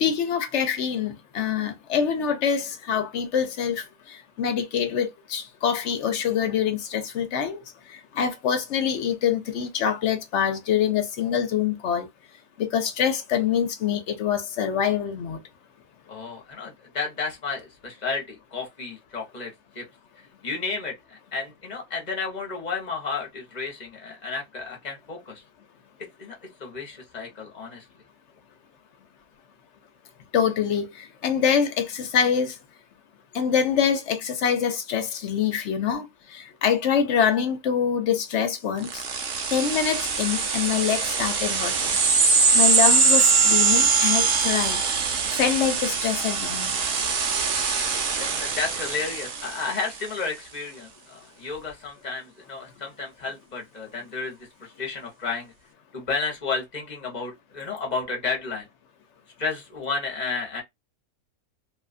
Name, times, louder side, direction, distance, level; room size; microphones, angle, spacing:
voice 1, 0.0-7.6 7.9-12.1 12.6-15.4 30.3-32.5 33.3-39.0 39.5-41.9 42.5-44.8 45.3-46.7, left 8 dB, 60° left, 0.8 m, -25 dB
voice 2, 16.1-19.9 20.2-25.4 26.0-26.3 26.6-27.9 48.2-55.5 55.9-58.7 59.4-60.6, left 4 dB, 35° left, 0.9 m, -32 dB
sound 1, 38.8-49.9, right 5 dB, 65° right, 1.0 m, -22 dB
2.7 x 2.4 x 2.3 m
omnidirectional pair, 1.6 m